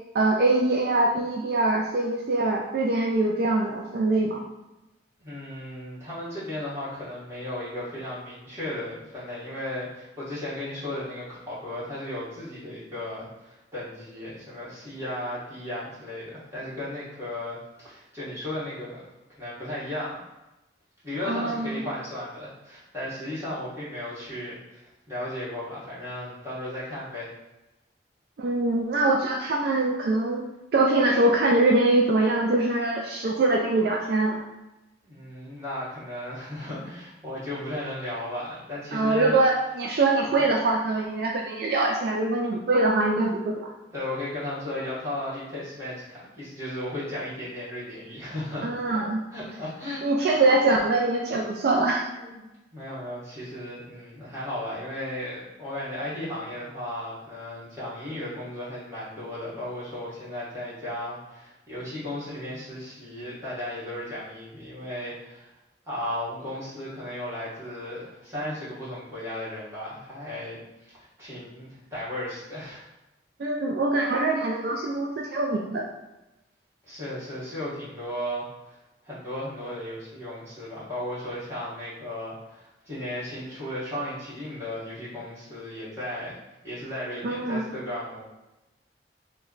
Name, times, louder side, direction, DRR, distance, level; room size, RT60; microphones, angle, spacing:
voice 1, 0.1-4.4 21.2-21.8 28.4-30.4 30.7-34.4 38.9-43.7 48.6-49.2 50.0-52.0 73.4-75.8 87.2-87.6, right 2 dB, 55° right, 0 dB, 0.3 m, -23 dB
voice 2, 5.2-19.0 19.3-20.2 21.0-27.3 35.0-39.4 40.2-40.3 43.9-48.7 49.3-50.0 52.0-52.4 52.7-65.5 65.9-72.8 76.9-78.8 79.0-86.4 86.6-88.2, left 1 dB, 15° right, -10 dB, 1.3 m, -35 dB
3.0 x 2.2 x 3.7 m, 1.0 s
head